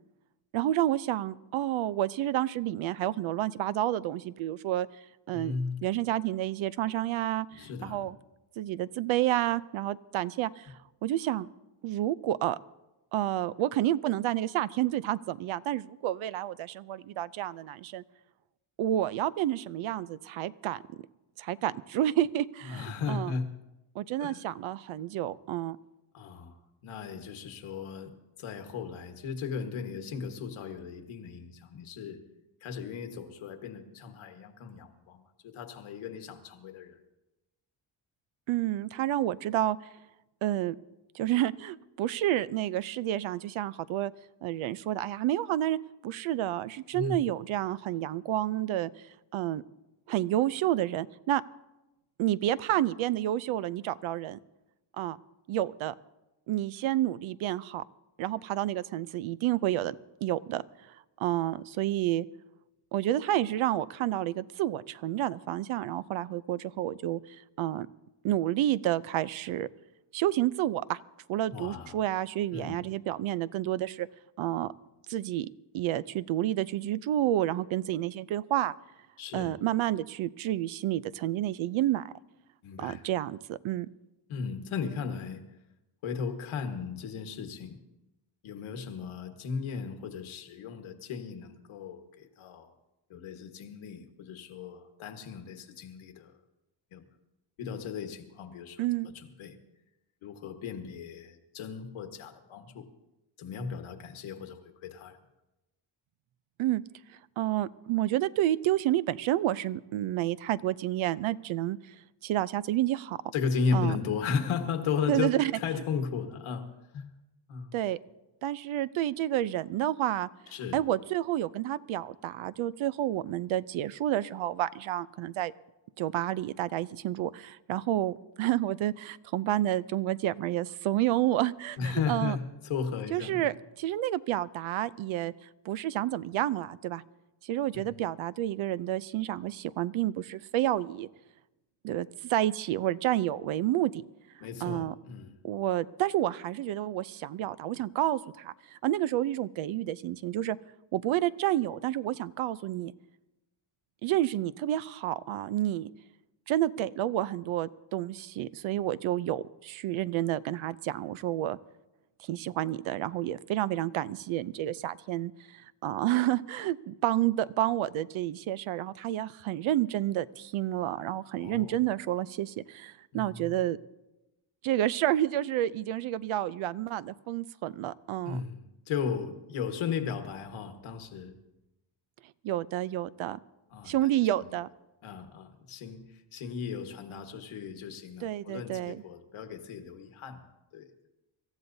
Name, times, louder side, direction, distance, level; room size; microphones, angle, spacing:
voice 1, 0.5-4.9 5.3-5.5 5.8-8.2 8.6-10.7 11.0-11.5 11.8-12.6 13.1-18.0 18.8-20.8 21.4-23.3 24.0-25.8 38.5-39.8 40.4-40.8 41.1-44.1 44.4-45.8 46.0-48.9 49.3-49.6 50.1-51.4 52.2-54.4 55.0-55.2 55.5-55.9 56.5-57.8 58.2-59.9 60.2-60.6 61.2-62.3 62.9-67.9 68.2-69.7 70.1-71.0 71.3-74.1 74.4-74.7 75.1-75.5 75.7-78.7 79.3-82.1 82.8-83.9 98.8-99.1 106.6-106.8 107.4-111.8 112.2-113.2 113.7-114.0 115.1-115.5 117.7-118.0 118.4-120.3 120.7-125.5 126.0-132.4 133.1-135.3 135.7-137.0 137.4-141.1 141.8-144.0 144.6-144.9 145.4-150.6 150.9-152.9 154.0-155.9 156.5-161.6 162.2-173.8 174.6-178.4 182.4-183.4 183.9-184.7 188.2-189.0, right 13 dB, 80° right, 0.6 m, -29 dB
voice 2, 5.3-5.8 7.5-8.2 22.6-23.6 24.2-24.4 26.1-26.6 26.8-32.2 32.6-37.0 46.9-47.2 71.5-72.0 72.5-72.9 79.2-79.5 82.6-83.0 84.3-85.5 86.0-87.8 88.4-92.7 93.1-96.3 96.9-97.0 97.6-98.9 99.1-99.6 100.2-102.9 103.4-105.2 113.3-117.1 117.5-117.7 120.5-120.8 131.8-133.5 137.7-138.0 144.4-145.4 171.3-171.8 173.1-173.5 178.2-181.4 183.7-184.5 185.0-190.5 190.7-190.9, left 6 dB, 85° left, 1.5 m, -36 dB
25.5 x 14.5 x 2.7 m
cardioid pair, 130°, 47 cm